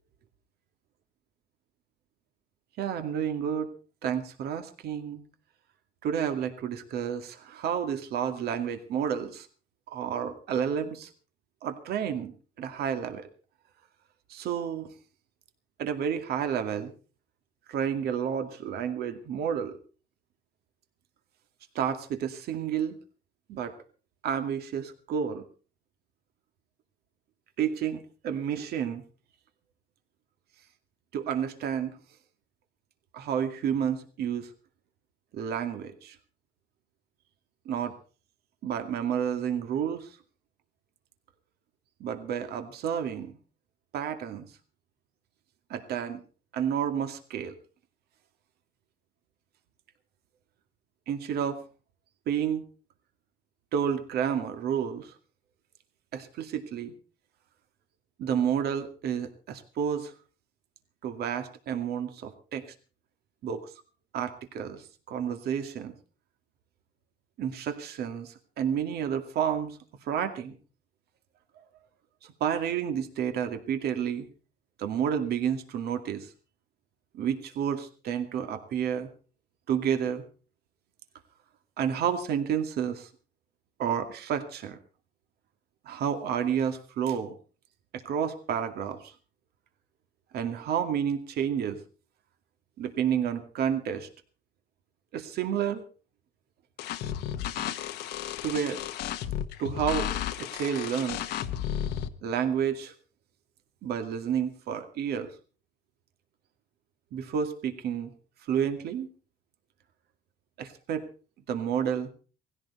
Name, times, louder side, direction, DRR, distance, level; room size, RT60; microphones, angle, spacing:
voice 1, 2.8-3.7 4.0-5.2 6.0-9.5 9.9-11.1 11.6-12.3 12.6-13.3 14.3-14.9 15.8-16.9 17.7-19.8 21.7-23.0 23.5-23.7 24.2-25.5 27.6-29.0 31.1-32.0 33.1-34.5 35.3-36.2 37.7-37.9 38.6-40.1 42.0-43.3 43.9-44.5 45.7-46.2 46.5-47.5 51.1-51.6 52.3-52.7 53.7-55.1 56.1-56.9 58.2-60.1 61.0-62.6 63.4-63.6 64.1-65.9 67.4-69.8 70.1-70.6 72.4-74.3 74.8-76.3 77.1-79.1 79.7-80.2 81.8-83.1 83.8-84.8 85.9-87.3 87.9-89.1 90.3-91.8 92.8-94.1 95.1-95.8 97.6-97.8 98.4-98.8 99.6-100.1 100.4-101.3 102.2-102.9 103.8-105.3 107.1-108.1 108.5-109.1 110.6-111.1 111.5-112.1, right 8 dB, 70° right, 7 dB, 2.3 m, -30 dB
sound 1, 96.8-102.1, left 10 dB, 80° left, 1.2 m, -33 dB
18.5 x 16.0 x 4.2 m, 0.37 s
cardioid pair, 110°, 17 cm